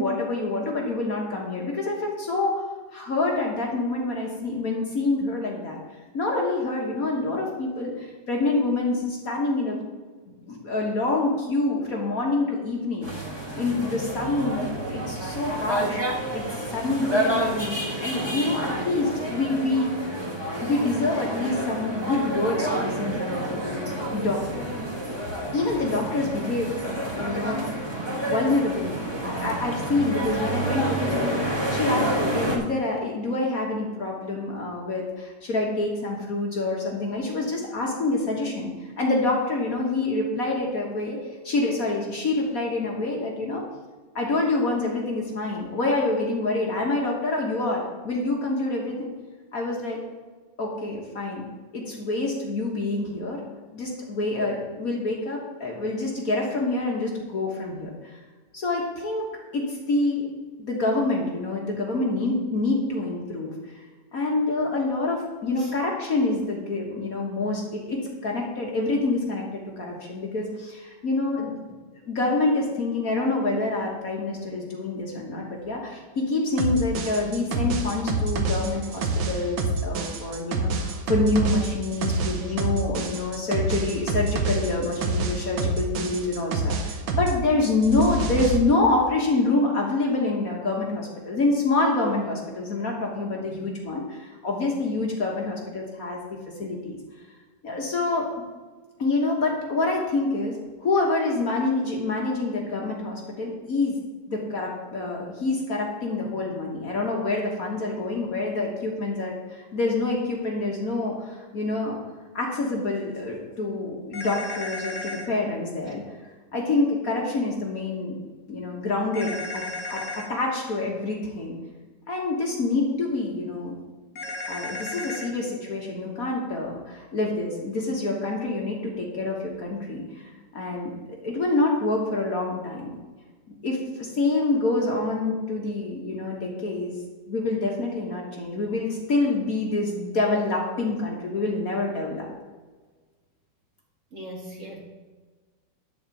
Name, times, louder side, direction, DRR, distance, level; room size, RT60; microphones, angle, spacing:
voice 1, 0.0-2.7 2.9-5.8 6.1-9.8 10.5-13.1 13.5-16.4 16.7-20.2 20.6-24.7 25.5-27.6 28.1-41.2 41.4-43.6 44.1-49.1 49.5-50.0 50.6-51.4 51.7-53.4 53.7-58.2 58.5-60.3 60.6-63.8 64.1-71.7 72.0-97.0 97.6-98.3 99.0-104.0 104.3-112.0 112.3-116.0 116.5-118.2 118.5-119.6 119.9-121.6 122.1-123.7 124.5-130.2 130.5-130.9 131.2-132.9 133.6-142.3, left 2 dB, 50° left, -1 dB, 1.6 m, -27 dB
sound 1, 13.0-32.6, right 1 dB, 15° right, 1.1 m, -29 dB
sound 2, 76.6-87.4 87.6-88.6, right 2 dB, 75° right, 1.7 m, -27 dB
sound 3, 114.1-115.3 119.1-120.3 124.1-125.3, left 2 dB, 80° left, 2.2 m, -34 dB
voice 2, 144.1-144.8, right 1 dB, 40° right, -2 dB, 1.8 m, -39 dB
11.0 x 4.3 x 7.0 m, 1.4 s
omnidirectional pair, 2.2 m